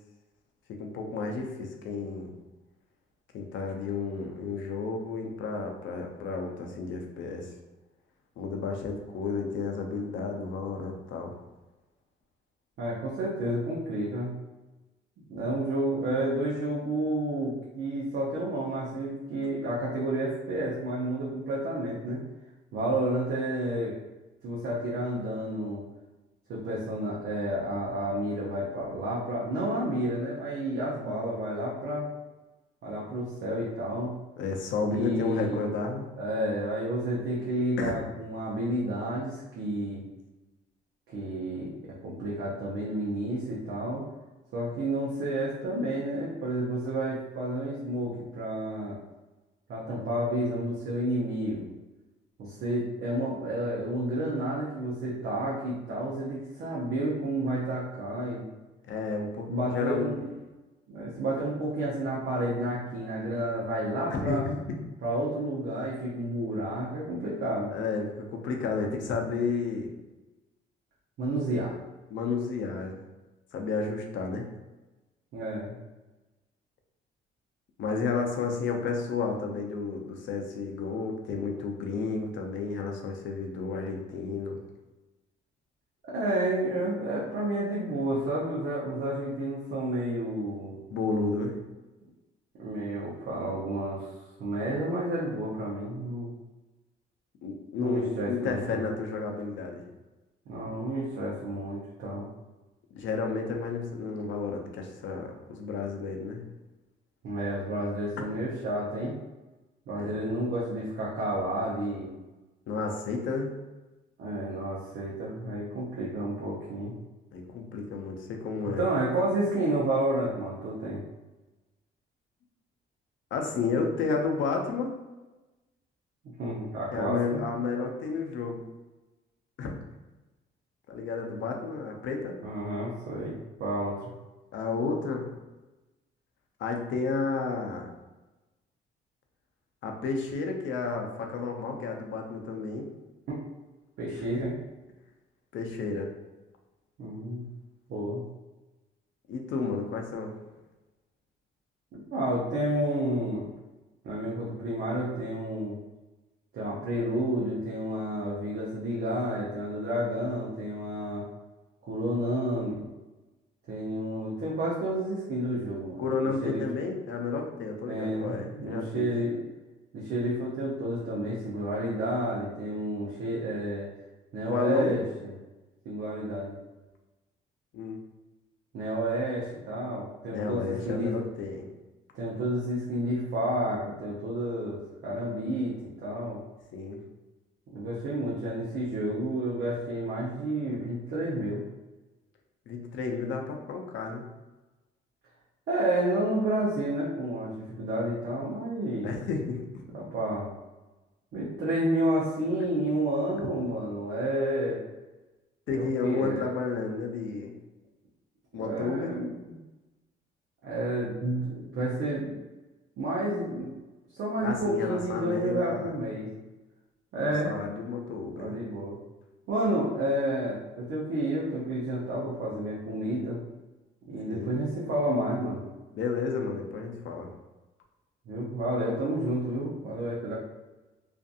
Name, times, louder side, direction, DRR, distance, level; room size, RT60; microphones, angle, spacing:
voice 1, 0.7-2.3 3.3-7.5 8.4-11.3 34.4-36.1 37.8-38.0 58.9-60.1 64.1-64.8 67.7-69.9 72.1-73.0 73.5-74.5 77.8-84.6 90.9-91.6 97.4-99.8 102.9-106.5 110.0-110.2 112.7-113.5 117.3-118.9 123.3-125.0 126.9-128.6 129.6-129.8 130.9-132.4 134.5-135.3 136.6-137.9 139.8-142.9 145.5-146.1 149.3-150.4 166.0-169.1 174.5-175.0 177.7-178.0 180.3-181.7 186.7-187.0 192.7-194.2 199.0-199.8 205.7-207.5 208.5-209.1 214.4-215.9 217.4-218.6 224.3-224.6 225.9-227.3, left 4 dB, 75° left, 3 dB, 0.5 m, -32 dB
voice 2, 12.8-14.3 15.3-22.2 22.7-23.9 24.4-25.8 26.5-32.1 32.8-34.1 34.9-35.6 36.2-40.0 41.1-41.7 42.0-44.0 44.5-49.0 49.7-51.7 52.4-58.4 59.5-60.2 60.9-64.5 65.0-67.7 71.2-71.7 75.3-75.7 86.0-90.8 92.6-94.1 94.4-96.3 97.8-98.9 100.5-102.3 107.2-109.1 109.9-112.2 114.2-116.9 118.8-121.0 126.4-127.4 132.4-134.0 144.0-144.6 147.0-147.5 147.9-148.2 151.9-153.4 154.0-155.8 156.5-161.2 161.8-162.8 163.7-166.6 167.9-169.4 169.9-173.9 174.3-175.3 175.8-176.5 178.7-181.1 182.1-185.7 186.0-186.4 187.7-191.6 195.7-199.1 199.9-200.5 201.3-204.8 205.7-206.5 208.5-209.6 210.6-212.3 213.0-213.7 214.1-216.3 217.1-217.7 218.4-219.0 219.5-223.4 224.1-225.6 228.3-230.4, right 1 dB, 75° right, -6 dB, 0.7 m, -30 dB
2.6 x 2.5 x 2.4 m, 1.1 s
cardioid pair, 90°, 20 cm